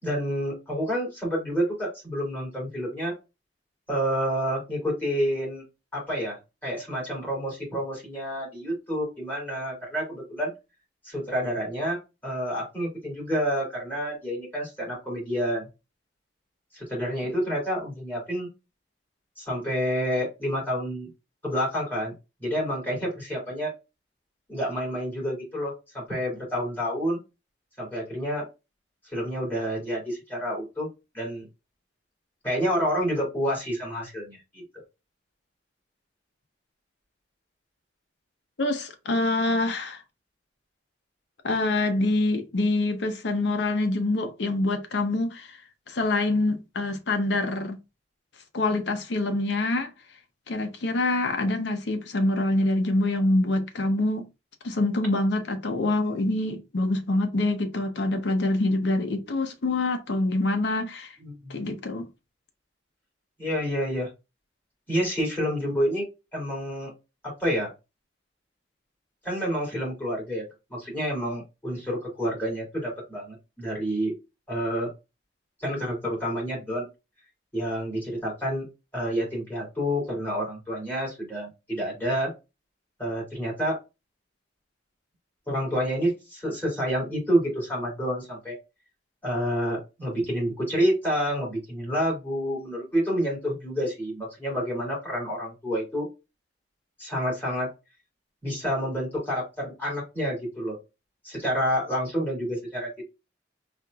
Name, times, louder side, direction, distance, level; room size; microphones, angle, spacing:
voice 1, 0.0-3.1 3.9-5.6 5.9-6.4 6.6-10.5 11.0-15.6 16.7-18.5 19.4-21.1 21.4-22.1 22.4-23.7 24.5-27.2 27.8-28.5 29.1-30.9 31.1-31.5 32.4-34.6 61.2-61.6 63.4-64.1 64.9-66.0 66.3-66.9 67.2-67.7 69.2-70.4 70.7-74.1 74.5-74.9 75.6-76.8 77.5-78.6 78.9-82.3 83.0-83.8 85.5-88.6 89.2-96.1 97.0-97.7 98.4-100.8 101.2-103.0, equal, 10° left, 2.3 m, -28 dB
voice 2, 38.6-40.0 41.4-45.6 45.9-47.8 48.5-49.9 50.5-54.3 54.6-61.1 61.5-62.1, left 2 dB, 70° left, 0.7 m, -25 dB
4.2 x 2.9 x 2.3 m
head